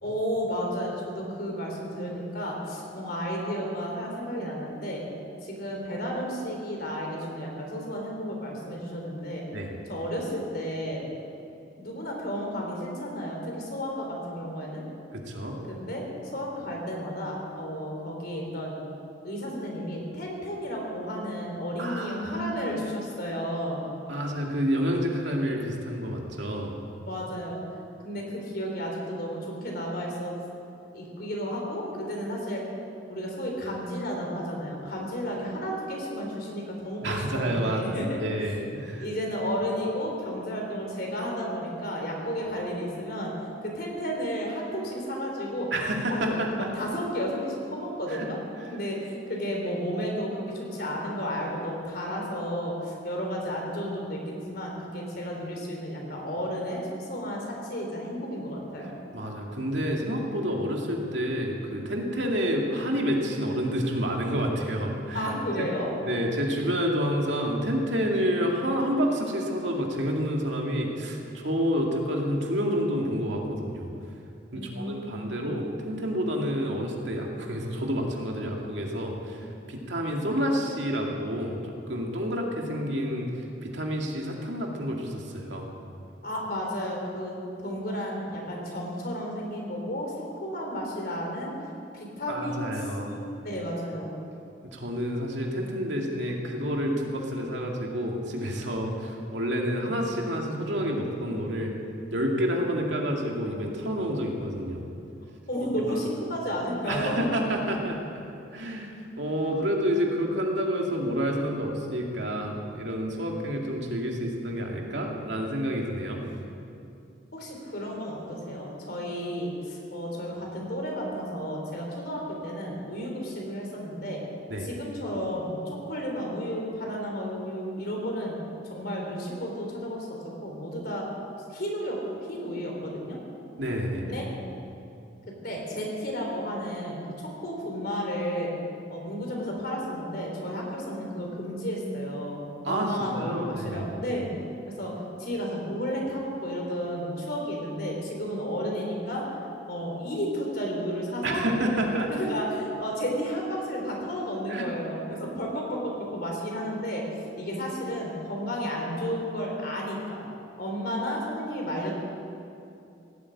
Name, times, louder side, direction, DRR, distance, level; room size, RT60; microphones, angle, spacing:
voice 1, 0.0-5.0 5.4-9.4 9.9-11.1 11.8-14.8 15.7-18.8 19.2-23.9 27.1-27.6 28.0-30.3 30.9-32.6 33.1-38.2 39.0-43.3 43.6-45.7 46.1-48.4 48.7-59.0 65.1-65.9 74.5-75.4 86.2-91.5 91.9-92.7 93.1-94.1 105.5-107.2 117.3-124.2 124.6-128.4 128.7-131.1 131.5-132.0 132.3-133.2 133.9-134.3 135.4-138.5 138.9-142.4 142.7-144.3 144.7-144.9 145.2-149.2 149.7-151.4 151.8-157.0 157.4-160.2 160.6-161.9, equal, 55° left, -1 dB, 3.7 m, -32 dB
voice 2, 15.1-15.6 21.8-22.7 24.1-26.8 37.0-39.1 45.7-46.7 48.1-48.3 59.1-65.4 66.1-73.9 74.5-85.7 92.3-93.2 94.6-101.7 102.1-104.9 105.9-106.0 106.9-108.0 108.5-116.2 124.5-124.7 133.6-134.1 142.6-143.9 151.2-152.1 154.5-154.7, equal, 70° right, 0 dB, 2.3 m, -29 dB
17.0 x 8.9 x 8.7 m, 2.6 s
head